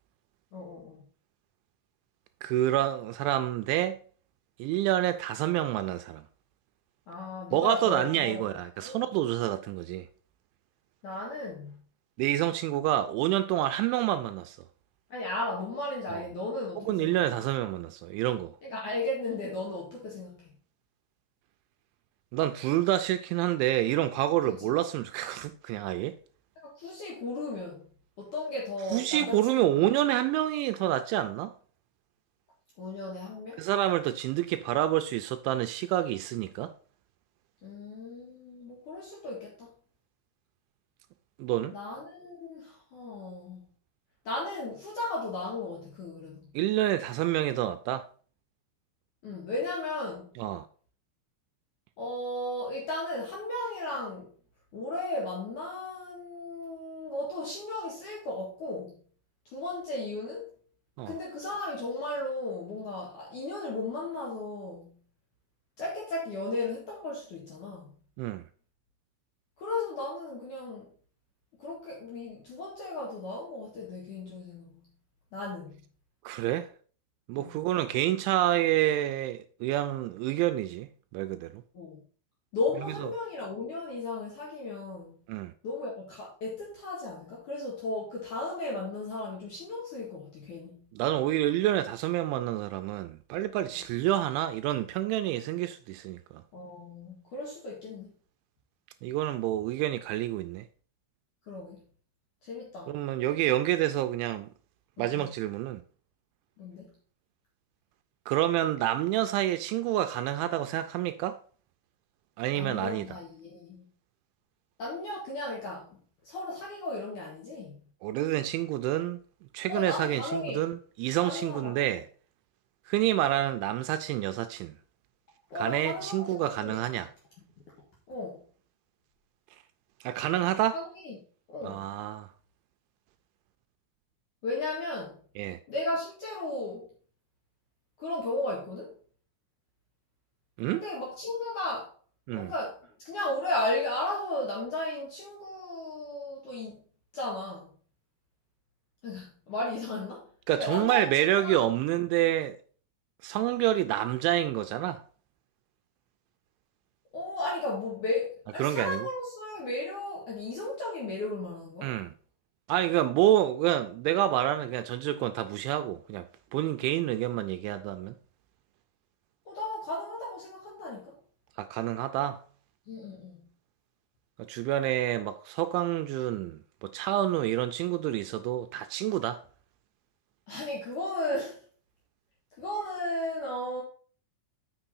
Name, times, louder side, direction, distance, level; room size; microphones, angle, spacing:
voice 1, 0.5-1.0 7.1-8.5 8.8-9.1 11.0-11.8 15.1-17.4 18.6-20.5 24.5-24.7 26.6-27.8 28.2-29.9 32.8-33.6 37.6-39.7 41.7-43.7 44.3-46.4 49.2-50.3 52.0-54.3 54.7-59.0 59.5-60.5 61.1-64.9 65.8-67.9 69.6-70.9 71.6-74.9 75.3-75.8 77.4-77.5 81.7-82.0 82.5-85.2 85.6-90.8 93.7-93.8 96.5-98.1 101.5-101.8 102.4-102.9 105.0-105.3 106.6-106.9 112.5-113.9 114.8-117.8 119.7-120.6 121.2-121.7 125.5-126.8 128.1-128.4 130.7-131.1 131.5-131.9 134.4-135.2 135.7-136.9 138.0-138.9 140.7-141.9 142.3-142.8 143.0-146.8 147.1-147.7 149.0-151.6 157.1-162.0 169.5-171.2 172.9-173.5 180.5-181.6 182.6-183.8, left 2 dB, 55° left, 2.3 m, -35 dB
voice 2, 2.4-4.0 4.6-6.2 7.5-10.1 12.2-14.6 16.1-16.2 16.8-18.5 22.3-26.2 28.9-31.5 33.6-36.7 41.4-41.8 46.5-48.1 50.4-50.7 61.0-61.1 68.2-68.4 76.3-76.7 77.3-81.6 83.0-83.1 85.3-85.5 91.0-96.4 99.0-100.6 102.9-104.5 105.0-105.8 108.3-111.4 112.4-113.2 118.0-119.2 119.5-122.1 122.9-124.7 125.6-127.1 130.0-130.8 131.6-132.3 135.4-135.6 140.6-140.8 142.3-142.5 150.5-152.6 153.2-155.0 158.6-159.1 161.8-162.1 162.7-166.2 166.5-168.2 171.6-172.4 174.4-179.4, right 13 dB, 85° right, 2.8 m, -28 dB
7.8 x 6.0 x 4.1 m
omnidirectional pair, 5.7 m